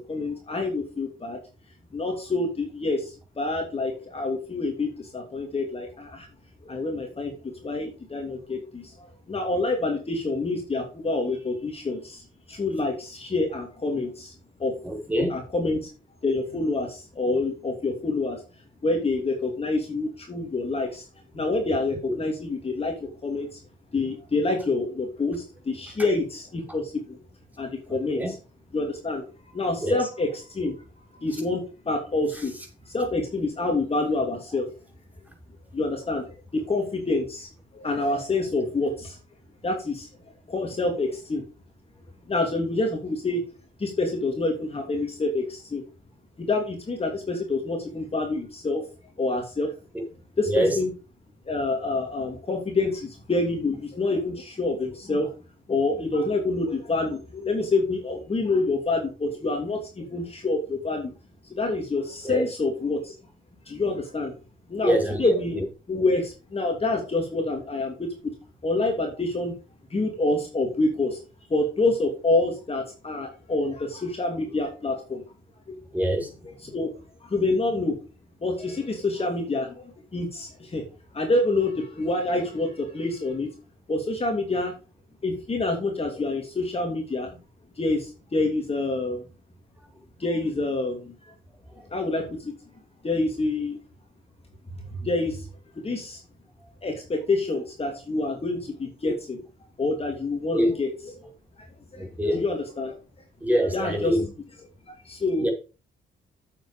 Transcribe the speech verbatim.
comments, I will feel bad. Not so the, yes, bad, like I will feel a bit disappointed, like ah, I wear my fine clothes, why did I not get this? Now online validation means the approval or recognitions through likes, share and comments of Okay. and comments that your followers or of your followers where they recognize you through your likes. Now when they are recognizing you, they like your comments, they they like your your post, they share it if possible, and they comment. Okay. You understand? Now Yes. self-esteem is one part also. Self-esteem is how we value ourselves. You understand? The confidence and our sense of worth. That is called self-esteem. Now, so we just some people say this person does not even have any self-esteem. Without it means that this person does not even value himself or herself. This Yes. person uh, uh, um, confidence is very low. He's not even sure of himself, or he does not even know the value. Let me say we uh, we know your value, but you are not even sure of your value. So that is your sense Yes. of what. Do you understand? Now Yes. today we I'm we ex- now that's just what I'm, I am going to put. Online validation build us or break us. For those of us that are on the social media platform, Yes. so you may not know, but you see the social media, it's I don't even know the why I want to place on it, but social media, if in as much as you are in social media, there is there is a there is a how would I put it? There is a there is this expectations that you are going to be getting or that you want to Okay. get. Do Okay. you understand? Yes, I That's just do. it. So Yeah.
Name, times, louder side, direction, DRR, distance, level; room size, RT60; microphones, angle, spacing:
voice 1, 0.1-1.4 1.9-6.3 6.6-14.3 14.6-14.7 15.3-15.9 16.2-18.4 18.8-21.1 21.3-23.6 23.9-27.2 27.6-28.4 28.7-30.7 31.2-32.5 32.9-34.7 35.7-39.2 39.6-40.1 40.5-41.4 42.3-43.4 43.8-45.8 46.4-48.8 49.2-49.7 50.4-50.9 51.5-55.3 55.7-61.1 61.5-63.1 63.7-64.3 64.7-65.6 65.9-68.1 68.6-69.5 69.9-71.2 71.5-75.2 75.7-75.8 76.4-76.9 77.2-78.0 78.4-80.8 81.1-83.5 83.9-84.7 85.2-87.3 87.8-89.2 90.2-91.1 91.9-92.5 93.0-93.8 94.9-95.5 95.8-96.2 96.8-99.4 99.8-101.1 101.6-101.7 101.9-102.9 103.7-104.2 105.0-105.5, left 2 dB, 30° left, 2 dB, 2.9 m, -27 dB
voice 2, 14.8-15.3 27.9-28.3 29.8-30.0 50.5-50.8 62.2-62.4 64.8-65.6 75.9-76.3 100.5-100.7 102.0-102.4 103.4-104.3 105.4-105.5, equal, 10° right, 0 dB, 5.0 m, -24 dB
8.8 x 7.6 x 5.1 m, 0.33 s
cardioid pair, 90°, 20 cm